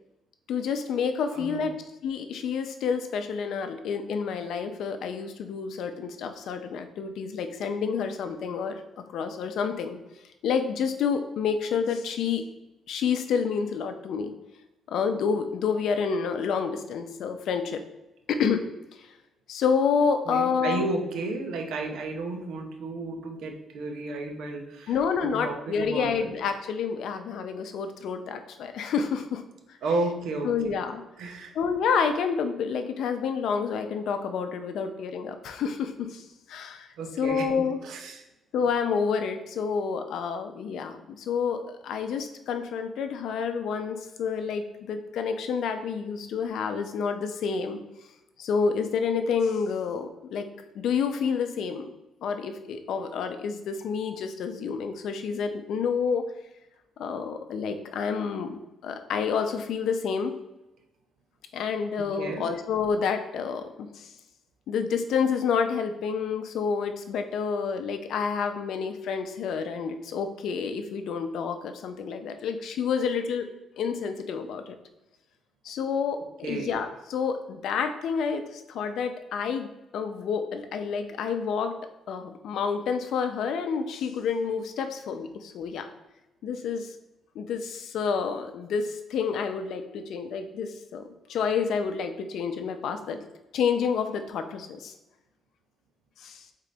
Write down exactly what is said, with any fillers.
to just make her feel that she she is still special in our in, in my life. uh, I used to do certain stuff, certain activities, like sending her something or across or something, like just to make sure that she she still means a lot to me, uh, though though we are in uh, long distance uh, friendship. So Like, are you um okay? Like, I, I don't want you to get teary-eyed while no, no, not talking really. about I this. actually am having a sore throat, that's why. Okay, So okay. yeah. So yeah, I can t- like it has been long, so I can talk about it without tearing up. Okay. So so I'm over it. So uh yeah. So I just confronted her once, uh, like the connection that we used to have is not the same. So is there anything, uh, like do you feel the same, or if or, or is this me just assuming? So she said no, uh, like I'm uh, I also feel the same, and uh, Okay. also that uh, the distance is not helping, so it's better, like I have many friends here and it's okay if we don't talk or something like that. Like she was a little insensitive about it. So yeah, Okay. so that thing I just thought that I uh, wo- I like I walked uh, mountains for her and she couldn't move steps for me. So yeah, this is this uh, this thing I would like to change. Like this uh, choice I would like to change in my past. That changing of the thought process.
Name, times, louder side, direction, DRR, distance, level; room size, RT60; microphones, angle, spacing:
voice 1, 0.5-1.7 2.0-8.8 9.1-10.0 10.4-12.4 12.9-14.3 14.9-17.8 18.3-18.6 19.0-19.1 19.5-20.9 24.9-29.4 30.4-31.0 31.5-36.9 37.2-37.8 38.5-41.6 41.8-47.8 48.4-50.5 50.7-51.9 52.2-56.2 57.0-60.3 61.5-64.1 64.7-73.5 73.8-74.7 75.6-81.7 82.1-85.9 86.4-86.9 87.4-91.0 91.3-93.2 93.5-94.9 96.2-96.4, left 6 dB, 75° left, 7 dB, 0.5 m, -29 dB
voice 2, 1.3-1.7 20.3-26.3 29.8-30.7 31.2-31.5 37.0-38.2 62.2-62.5 76.4-76.8, right 2 dB, 85° right, 3 dB, 0.8 m, -33 dB
3.6 x 3.4 x 3.9 m, 0.95 s
cardioid pair, 135°, 0 cm